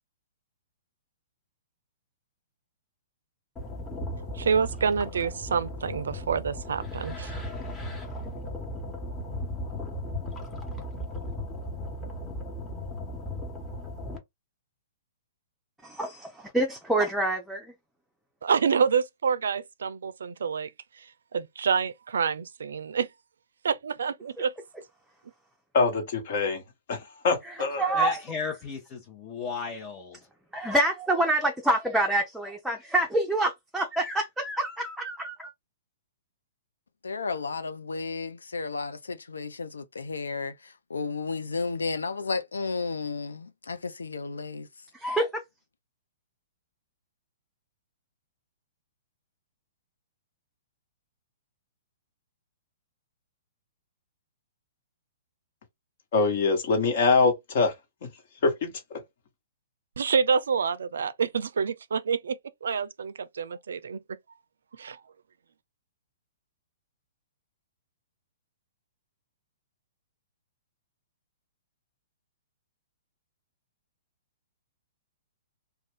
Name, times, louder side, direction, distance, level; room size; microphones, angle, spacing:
underwater ambience, 3.6-14.2, left 1 dB, 15° left, 1.1 m, -36 dB
voice 1, 4.3-7.5 18.4-20.7 21.0-23.1 23.6-24.5 60.0-64.0 64.7-65.0, right 6 dB, 75° right, 0.4 m, -27 dB
voice 2, 15.8-17.7 27.4-28.2 30.5-35.5 44.9-45.4, right 1 dB, 5° right, 0.5 m, -27 dB
voice 3, 25.7-26.6 26.9-28.1 56.1-57.7 58.0-58.1 58.4-58.7, left 4 dB, 55° left, 1.3 m, -24 dB
voice 4, 27.9-30.2, left 5 dB, 35° left, 0.8 m, -35 dB
voice 5, 37.0-44.7, left 4 dB, 85° left, 0.5 m, -33 dB
2.5 x 2.3 x 3.5 m
hypercardioid pair, 125°, 0 cm